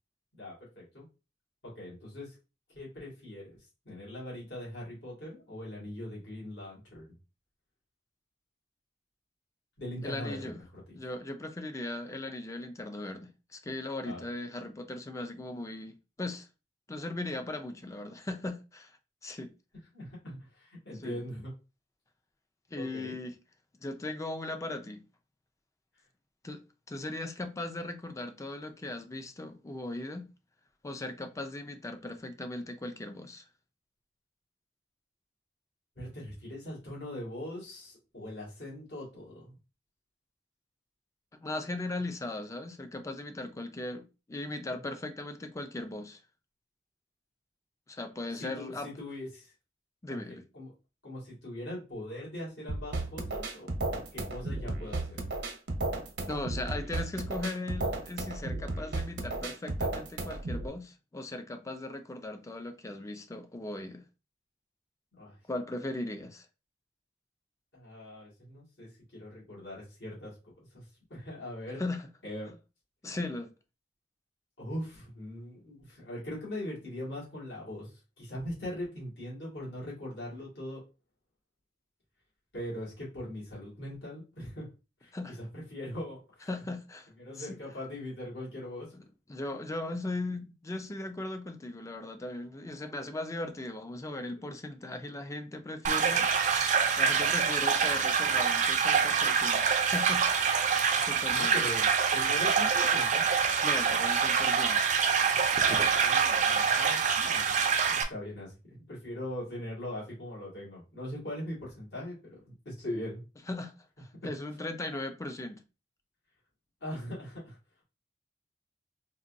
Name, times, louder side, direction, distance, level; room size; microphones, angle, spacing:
voice 1, 0.3-1.1 1.8-2.4 2.7-3.6 3.8-7.1 9.8-11.0 14.0-14.2 19.9-21.5 22.8-23.2 36.0-39.6 44.6-44.8 48.3-49.5 50.1-50.7 51.0-55.2 65.1-65.4 67.7-71.8 72.2-72.6 74.6-80.8 82.5-84.6 85.0-86.5 87.2-88.9 93.0-93.1 94.1-94.2 101.3-103.3 106.0-107.5 107.9-113.2 116.8-117.6, left 1 dB, 75° left, 1.9 m, -41 dB
voice 2, 10.0-10.6 10.9-16.5 16.9-19.0 19.2-19.5 21.0-21.2 22.7-23.3 23.8-25.0 26.4-26.6 26.9-30.3 30.8-33.5 41.4-46.2 47.9-48.9 50.0-50.4 56.3-64.0 65.5-66.5 71.8-72.1 73.0-73.5 85.1-85.4 86.5-87.1 87.4-87.6 88.9-100.3 101.0-101.6 103.6-104.9 113.5-115.6, left 2 dB, 15° left, 0.4 m, -38 dB
sound 1, 52.7-60.7, right 2 dB, 70° right, 0.7 m, -34 dB
sound 2, 95.8-108.0, right 6 dB, 45° right, 0.4 m, -26 dB
4.0 x 2.5 x 2.6 m
head